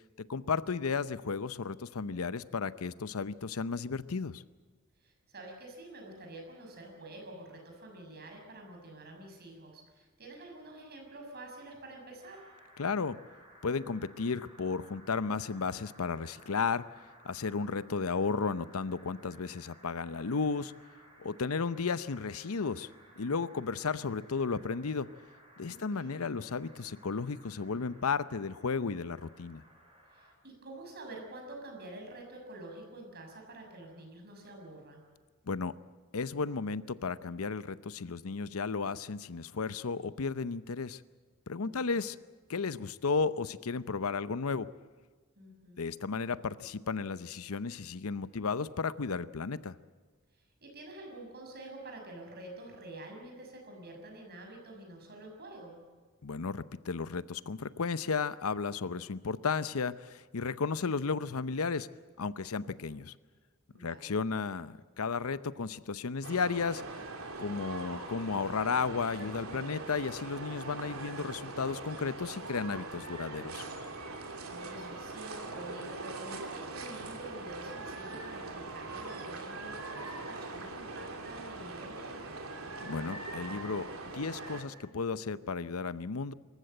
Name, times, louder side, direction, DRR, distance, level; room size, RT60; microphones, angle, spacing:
voice 1, 0.2-4.4 12.8-13.2 13.6-16.8 17.2-20.7 21.2-22.9 23.2-25.1 25.6-29.6 35.5-35.8 36.1-41.0 41.5-42.2 42.5-44.7 45.8-49.8 56.2-61.9 62.2-63.1 63.8-66.8 67.4-73.6 82.8-83.9 84.1-86.3, left 5 dB, 85° left, 15 dB, 0.7 m, -34 dB
voice 2, 5.0-12.4 21.2-21.8 25.7-26.4 30.1-35.0 41.6-42.0 45.4-45.9 50.3-55.8 63.7-64.2 74.2-82.4, right 1 dB, 50° right, 2 dB, 6.3 m, -48 dB
sound 1, 12.2-30.3, right 1 dB, 25° right, 4.9 m, -59 dB
sound 2, 66.2-84.6, right 3 dB, 80° right, 3.0 m, -42 dB
25.5 x 15.0 x 8.9 m, 1.4 s
head